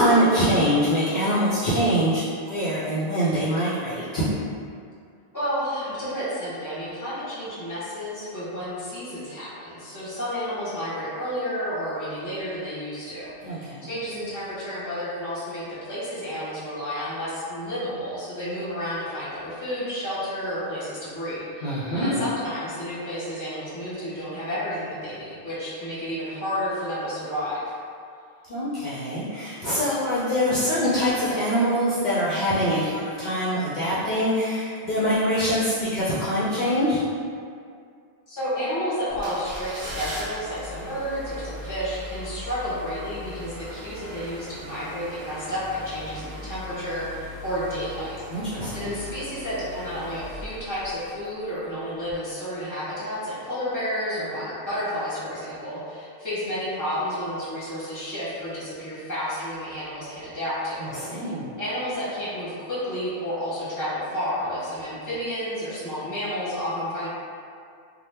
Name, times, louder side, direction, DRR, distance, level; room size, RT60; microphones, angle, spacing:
voice 1, 0.0-4.3 13.4-13.9 21.6-22.2 28.5-37.0 48.3-48.9 60.8-61.4, equal, 55° left, -9 dB, 0.6 m, -24 dB
voice 2, 5.3-27.7 38.3-48.2 48.7-60.9 61.1-61.3 61.6-67.1, equal, 20° left, -11 dB, 0.9 m, -31 dB
sound 1, 39.1-51.6 52.0-52.1, left 1 dB, 60° right, 0.8 m, -39 dB
2.8 x 2.1 x 3.3 m, 2.3 s
omnidirectional pair, 1.1 m